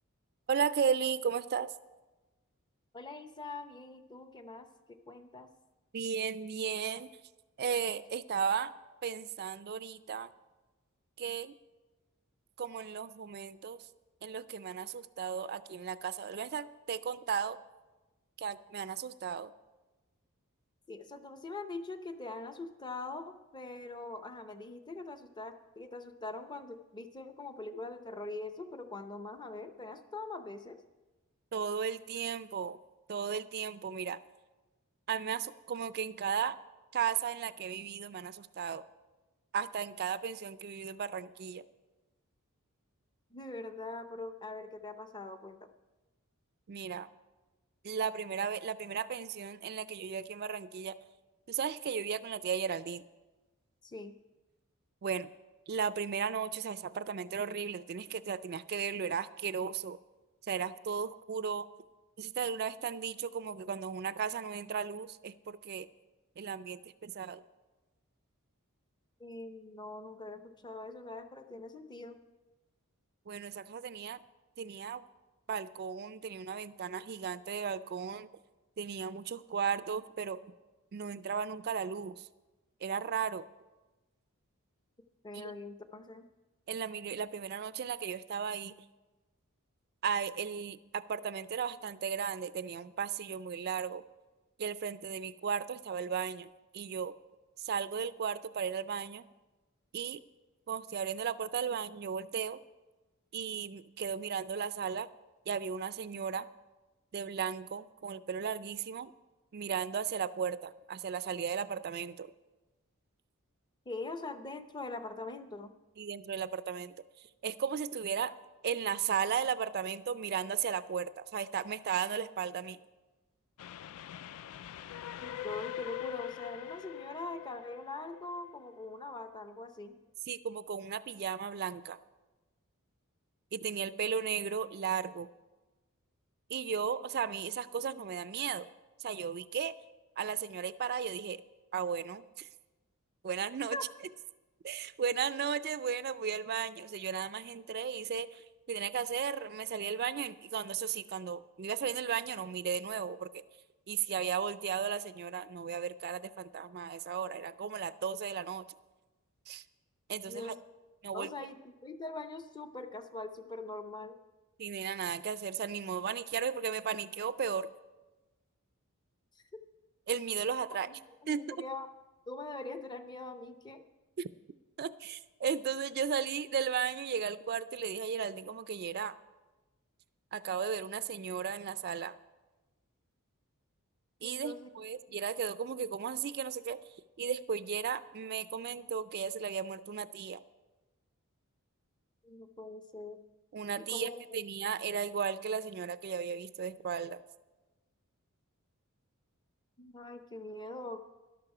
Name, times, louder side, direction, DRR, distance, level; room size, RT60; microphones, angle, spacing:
voice 1, 0.5-1.7 5.9-7.1 7.6-8.7 9.0-10.3 11.2-11.5 12.6-13.8 14.2-17.6 18.4-19.5 31.5-32.8 33.1-34.2 35.1-36.6 36.9-38.8 39.5-41.6 46.7-47.1 47.8-51.0 51.5-53.0 55.0-55.3 55.7-60.0 60.5-61.7 62.2-65.9 66.4-67.4 73.3-74.2 74.6-75.0 75.5-78.3 78.8-80.4 80.9-82.3 82.8-83.4 85.3-85.5 86.7-88.7 90.0-94.0 94.6-96.5 96.7-97.1 97.6-99.2 99.9-100.2 100.7-102.6 103.3-105.1 105.5-106.5 107.1-109.1 109.5-112.3 116.0-116.9 117.4-118.3 118.6-122.8 130.3-132.0 133.5-135.3 136.5-138.7 139.0-139.7 140.2-141.4 141.7-142.5 143.2-143.8 144.6-148.4 148.7-153.4 153.9-158.6 159.5-159.6 160.1-160.6 161.0-161.3 164.6-167.7 170.1-170.9 171.3-171.4 174.2-174.3 174.8-179.2 180.3-182.1 184.2-186.8 187.2-190.4 193.5-197.2, right 7 dB, 45° right, 15 dB, 0.4 m, -35 dB
voice 2, 2.9-5.5 20.9-30.8 43.3-45.7 53.8-54.1 69.2-72.2 85.2-86.3 113.9-115.7 125.2-130.0 143.7-143.8 160.3-160.6 161.1-164.2 170.9-171.9 172.3-173.8 184.2-184.7 185.1-185.2 192.2-193.2 193.8-194.2 199.8-201.0, left 2 dB, 20° left, 9 dB, 0.6 m, -43 dB
Train, 123.6-128.9, left 11 dB, 80° left, 0.3 m, -43 dB
12.5 x 11.5 x 4.9 m, 1.1 s
head